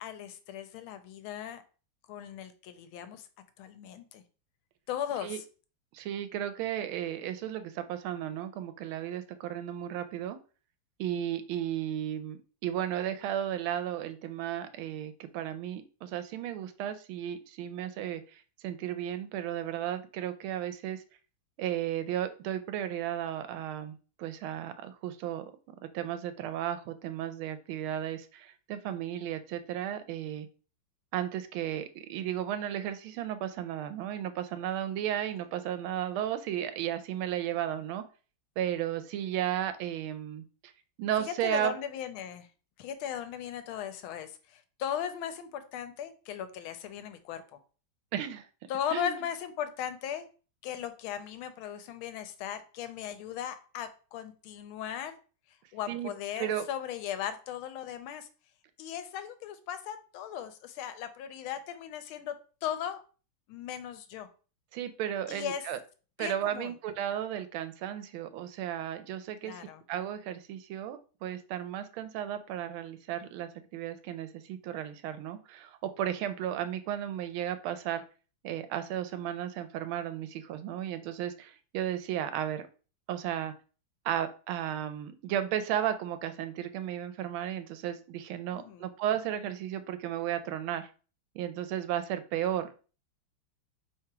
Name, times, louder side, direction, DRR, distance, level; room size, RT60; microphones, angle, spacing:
voice 1, 0.0-1.6 2.1-3.3 3.6-4.2 4.9-5.4 41.2-42.5 42.8-47.6 48.7-50.3 50.6-55.2 55.7-58.3 58.8-62.4 62.6-63.0 63.5-64.3 65.3-65.7 66.2-66.7 69.4-69.8 88.5-88.9, left 9 dB, 85° left, 11 dB, 1.4 m, -37 dB
voice 2, 5.9-10.4 11.0-21.0 21.6-25.5 25.9-30.5 31.1-38.0 38.6-40.7 41.0-41.7 48.1-48.4 48.9-49.2 55.9-56.1 56.4-56.6 64.7-65.8 66.2-69.6 69.9-78.0 78.4-82.7 83.1-83.5 84.0-90.9 91.3-92.9, right 11 dB, 85° right, 9 dB, 1.4 m, -34 dB
3.4 x 2.8 x 4.6 m, 0.37 s
omnidirectional pair, 2.2 m